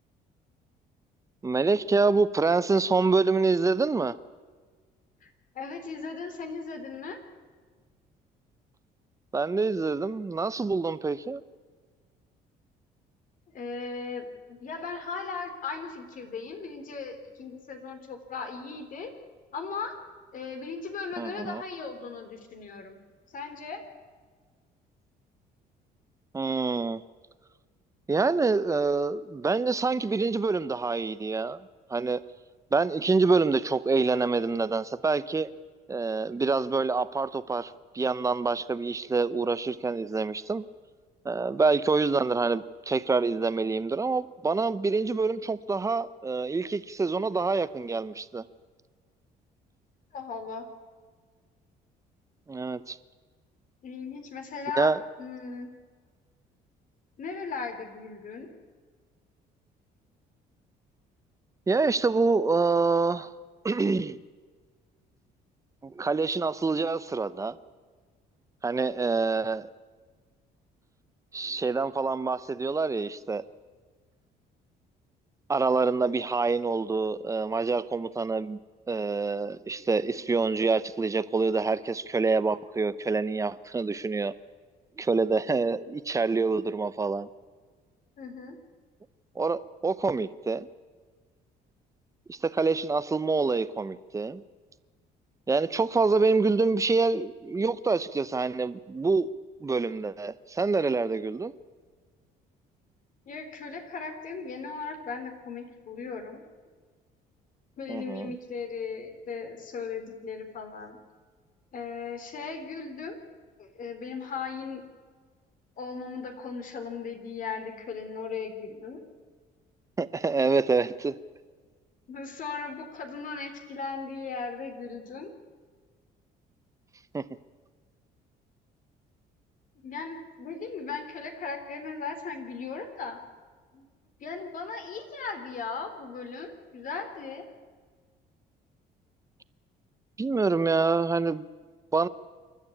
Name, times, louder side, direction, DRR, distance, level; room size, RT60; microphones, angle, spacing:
voice 1, 1.4-4.1 9.3-11.4 21.2-21.6 26.3-27.0 28.1-31.6 31.9-32.2 32.7-35.5 35.9-40.6 41.2-48.4 52.5-53.0 54.8-55.0 61.7-63.3 63.6-64.2 65.8-67.6 68.6-69.7 71.3-73.4 75.5-78.6 78.9-84.3 85.0-87.3 89.4-90.7 92.3-94.4 95.5-99.3 99.6-101.5 107.9-108.3 120.0-121.2 127.1-127.2 140.2-141.4 141.9-142.1, right 4 dB, 20° right, 15 dB, 0.8 m, -26 dB
voice 2, 5.2-7.2 13.5-19.1 19.5-20.0 20.3-23.0 23.3-23.8 50.1-50.7 53.8-54.9 55.2-55.7 57.2-58.5 88.2-88.6 103.3-106.4 107.8-111.0 111.7-113.2 113.6-114.8 115.8-119.0 122.1-125.3 129.8-133.2 133.7-133.9 134.2-137.4, left 5 dB, 50° left, 6 dB, 3.6 m, -37 dB
27.5 x 12.0 x 8.6 m, 1.5 s
cardioid pair, 110°, 17 cm